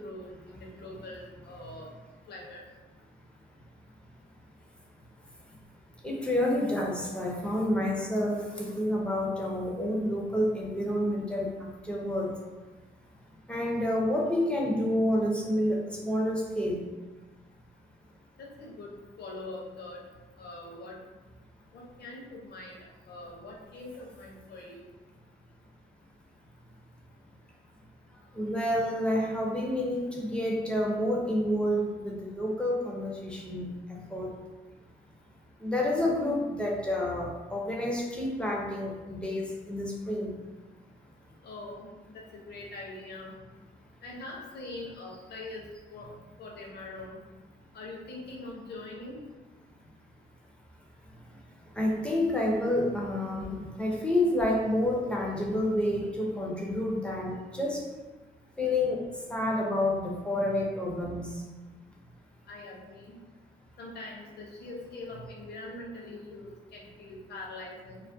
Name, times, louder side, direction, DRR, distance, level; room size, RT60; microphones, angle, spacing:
voice 1, 0.0-1.9 2.3-2.6 18.4-20.0 20.4-21.0 21.7-22.8 23.1-24.9 41.4-43.4 44.0-45.6 45.9-46.1 46.4-47.2 47.7-49.2 62.5-63.2 63.8-68.0, left 2 dB, 55° left, -2 dB, 0.7 m, -43 dB
voice 2, 6.0-12.4 13.5-16.9 28.3-34.4 35.6-40.3 51.8-57.8 58.6-61.3, left 1 dB, 5° left, -2 dB, 0.5 m, -29 dB
2.4 x 2.1 x 2.5 m, 1.2 s
cardioid pair, 90°, 20 cm